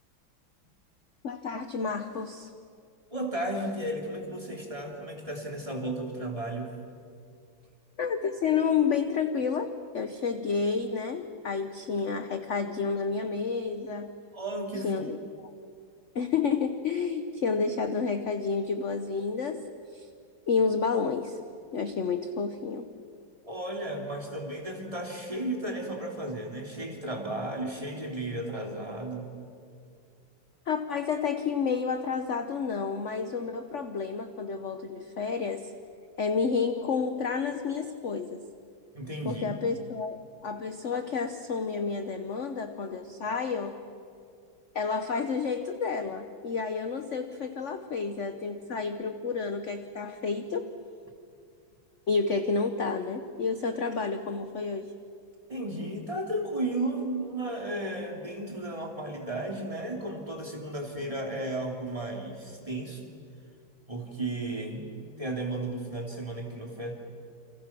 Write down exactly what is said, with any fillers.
Boa tarde, Marcos. Boa tarde, Kelly. Como é que você está? Como é que está sendo essa volta do trabalho? Ah, tá sendo bem tranquila. Eu cheguei, né? Aí tinha recadinho na minha mesa, Oh, que tinha, fofo. tinha deixado um recadinho de boas-vindas e uns balões. Eu achei muito fofinho. Olha, mas também deve estar cheio de tarefa para fazer, né? Cheio de trabalho, cheio de e-mail atrasado. Rapaz, até que meio atrasado não, mas o meu problema quando eu volto de férias é me reencontrar nas minhas coisas. Porque a Entendi. pessoa, a pessoa que assume a minha demanda quando eu saio, ela faz do jeito dela. E aí eu não sei o que foi que ela fez. Eu tenho que sair procurando o que é que tá feito e o que é que não tá, né? E o seu trabalho, como foi hoje? Entendi. Tá tranquilo, na- é, dentro da normalidade, né? Como toda segunda-feira é algo mais tenso, porque tem a demanda do final de semana aqui no F E.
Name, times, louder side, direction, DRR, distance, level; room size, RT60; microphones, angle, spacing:
voice 1, 1.2-2.5 8.0-9.7 9.9-14.1 14.8-15.5 16.1-19.6 19.9-20.1 20.5-21.4 21.7-22.8 30.7-35.7 36.2-38.4 39.2-43.8 44.7-50.6 52.1-54.9, left 5 dB, 45° left, 8 dB, 1.1 m, -30 dB
voice 2, 3.1-6.7 14.3-15.0 23.4-29.3 38.9-39.4 55.5-63.0 63.9-64.9 65.2-67.0, right 1 dB, 15° right, 0 dB, 3.3 m, -34 dB
29.0 x 27.5 x 6.1 m, 2.4 s
omnidirectional pair, 2.2 m